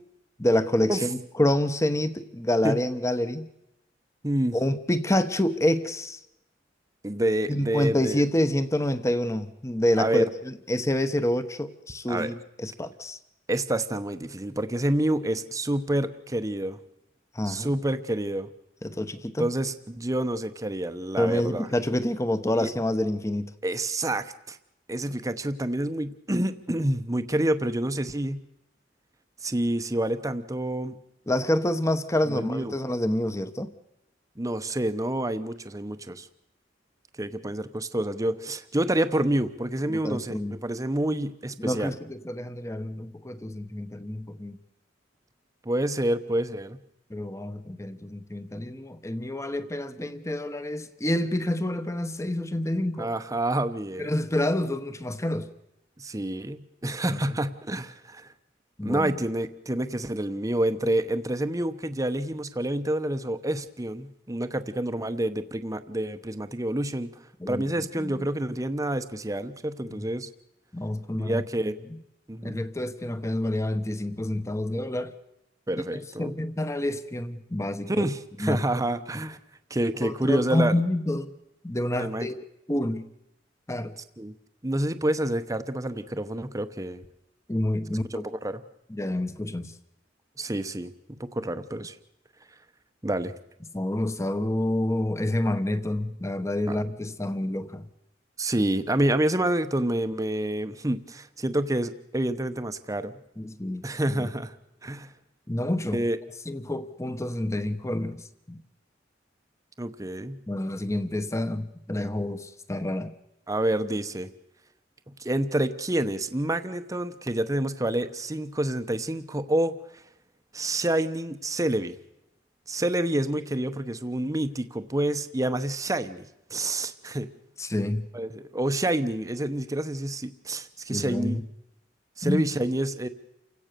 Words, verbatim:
de la Uf, colección Crown Zenith sí. Galarian Gallery, Mm, o un Pikachu X de, de, cincuenta y siete de de, ciento noventa y uno de a la ver, colección S B cero ocho a Swing ver. Sparks. Esta está muy difícil porque ese Mew es súper querido. Ajá, Súper querido. de todo chiquito. Entonces, yo no sé qué haría, la Pero mira ese verdad. Pikachu que tiene como todas las Y- gemas del infinito. exacto. Ese Pikachu también es muy, muy querido, pero yo no sé si, si, si vale tanto Las cartas más caras como el normalmente Mew. son las de Mew, ¿cierto? No sé, no, hay muchos, hay muchos que, que pueden ser costosas. Yo, yo votaría por Mew, porque ese Yo Mew, no también por sé, me Mew. parece muy ¿No crees que especial. te estás dejando llevar un poco de tu sentimentalismo por Mew? Puede ser, puede ser. Pero vamos a confiar en tu sentimentalismo. El mío vale apenas veinte dólares y el Pikachu vale apenas seis ochenta y cinco. Ajá, Pero bien. esperaba los dos mucho más caros. Sí. No, y Bueno, tiene, tiene que ser el Mew. Entre, entre ese Mew que ya elegimos que vale veinte dólares o Espion, una cartica normal de, de, Prigma- de Prismatic Evolution. Para mí ese Espion yo creo que no tiene nada de especial, ¿cierto? Entonces vamos con la diría que... ujú, efecto Espion apenas valía veinticinco centavos de dólar. Y perfecto. el al Espion básico. Qué, qué Control curiosa la... magnífico de un el Minecraft. arte full art Sí. No sé si puedes acercarte más al micrófono, creo que y muy, se muy escucha un poco raro. ya, ya me escuchas. Sí, sí, un poco raro, pero sí. Dale. Está muy gustado ese Magneton. La verdad, el Ah, arte está muy loca. sí, a mí, a mí ese Magneton me, me siento que es evidentemente más caro. Y sí, no mucho, Eh, cinco punto sesenta y cinco dólares. ok. Bueno, la siguiente está, te la dejo vos, está rara. A ver, dice. ¿Entre quiénes? Magneton, que ya tenemos que vale cinco sesenta y cinco, o Shining Celebi. Celebi es muy querido porque es un mítico, pues, y además es shiny. Sí, Parece- O Shining, ese, ni siquiera sé si es, si- es que sí, Shining. Celebi Shiny es, eh,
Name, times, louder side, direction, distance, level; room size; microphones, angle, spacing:
voice 1, 0.4-3.5 4.5-6.2 7.5-13.2 17.3-17.7 18.8-19.5 21.2-23.4 31.3-33.7 39.9-40.6 41.6-44.6 47.1-53.1 54.0-55.5 57.1-57.2 58.8-59.2 67.4-68.3 70.7-71.4 72.4-75.1 75.7-78.0 78.4-78.6 80.0-81.3 81.6-82.4 82.7-83.1 83.7-83.9 87.5-88.3 88.9-89.7 93.7-97.8 103.4-103.8 104.1-104.3 105.5-106.0 106.5-108.6 110.5-113.1 127.6-128.1 130.9-131.4 132.2-132.5, left 1 dB, 15° left, 1.1 m, -28 dB
voice 2, 4.2-4.6 7.0-8.2 10.0-10.2 12.1-12.3 13.5-16.8 17.5-18.5 19.4-21.7 22.6-22.7 23.6-24.6 24.9-28.4 29.4-31.0 32.2-32.8 34.4-36.3 37.2-41.9 45.6-46.8 53.0-54.2 56.0-58.3 58.8-67.1 67.5-70.3 71.1-71.8 72.3-72.6 75.7-76.3 77.9-79.4 79.7-80.7 82.0-82.3 84.2-84.3 84.6-87.0 88.1-88.6 90.4-92.0 93.0-93.3 96.7-96.8 98.4-103.1 103.8-104.6 104.8-105.1 105.9-106.2 109.8-110.4 113.5-114.3 115.1-119.8 120.5-122.0 122.7-127.3 128.1-131.4 132.2-133.1, right 1 dB, 20° right, 0.9 m, -28 dB
29.0 x 16.5 x 6.8 m
head